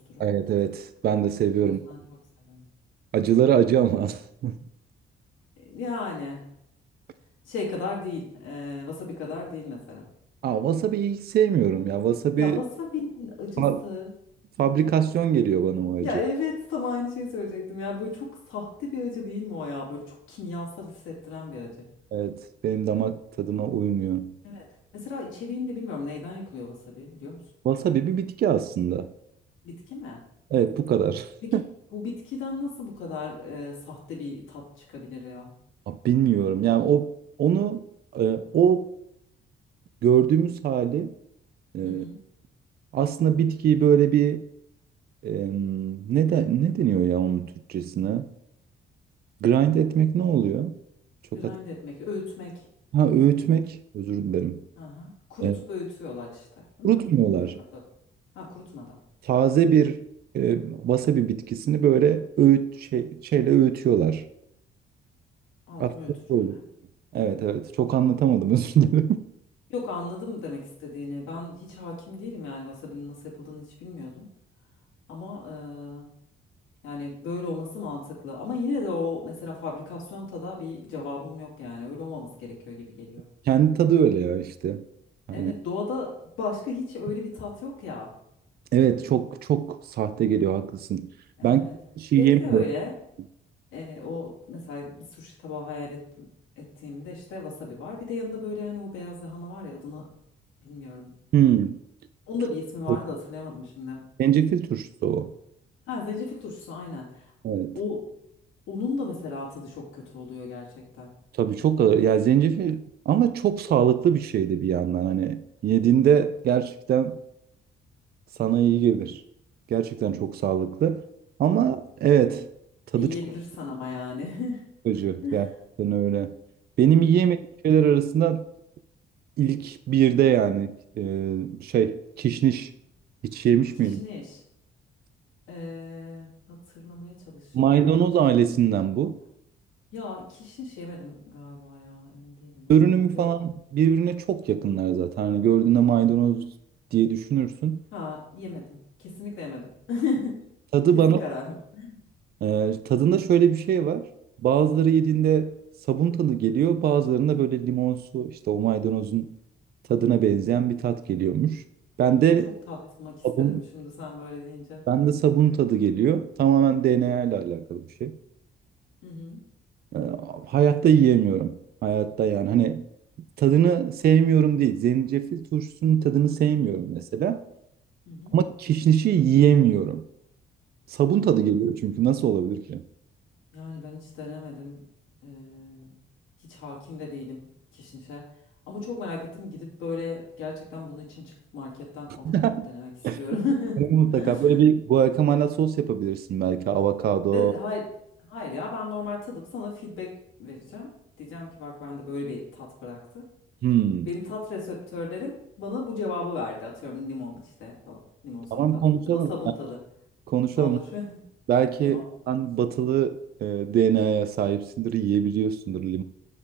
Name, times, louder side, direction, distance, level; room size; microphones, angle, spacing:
voice 1, 0.2-1.8 3.1-4.5 10.4-12.6 13.6-13.8 14.6-16.1 22.1-24.3 27.6-29.1 30.5-31.6 35.9-37.1 37.4-37.9 38.1-38.9 40.0-41.1 41.7-42.0 42.9-44.4 45.2-48.3 49.4-50.7 51.3-51.6 52.9-54.6 55.4-55.6 56.8-57.6 59.2-60.0 60.3-64.3 65.8-66.6 67.1-69.2 83.5-84.8 85.3-85.5 88.7-91.1 91.4-91.6 92.0-92.6 101.3-101.8 102.9-103.0 104.2-105.3 107.4-107.8 111.4-117.2 118.4-119.2 119.7-121.0 121.4-122.5 122.9-123.1 124.9-125.5 125.8-126.3 126.8-127.4 127.6-128.5 129.4-132.7 133.3-134.0 137.5-139.2 142.7-146.5 146.9-147.8 150.7-151.2 152.4-154.1 154.4-155.6 155.9-159.3 159.9-161.6 162.0-162.5 163.2-163.6 164.9-168.2 169.9-172.9 173.4-177.4 178.3-180.0 180.9-182.8 192.2-192.7 193.0-193.4 193.8-197.5 203.6-204.1 208.5-209.3 210.3-210.8 211.5-216.0, right 9 dB, 50° right, 0.4 m, -22 dB
voice 2, 1.6-2.0 2.4-2.7 5.6-6.4 7.5-10.1 12.4-14.1 16.0-21.9 24.4-24.6 24.9-27.4 29.6-30.2 31.4-31.6 31.9-34.6 34.9-35.5 41.8-42.2 51.3-52.5 54.8-57.0 57.4-57.8 58.4-59.0 65.7-66.6 69.7-74.3 75.1-76.1 76.8-83.2 85.3-88.1 91.4-91.7 92.2-92.9 93.7-96.3 96.6-100.0 100.6-101.1 102.3-104.0 105.9-107.3 107.7-108.0 108.7-111.1 122.9-124.6 125.2-125.5 127.1-127.3 133.8-134.4 135.5-136.6 136.8-138.0 139.9-142.7 143.1-143.3 147.9-150.4 151.1-152.0 162.7-164.8 169.0-169.4 178.1-178.3 183.5-184.8 185.2-186.0 186.5-188.2 188.7-192.3 192.6-192.9 193.2-193.8 194.1-194.6 197.3-197.8 198.2-200.1 200.4-200.9 201.2-203.2 204.0-208.0 208.2-209.8 210.6-211.2 211.8-212.1, left 4 dB, 90° left, 2.3 m, -35 dB
6.7 x 5.0 x 3.5 m
cardioid pair, 90°, 20 cm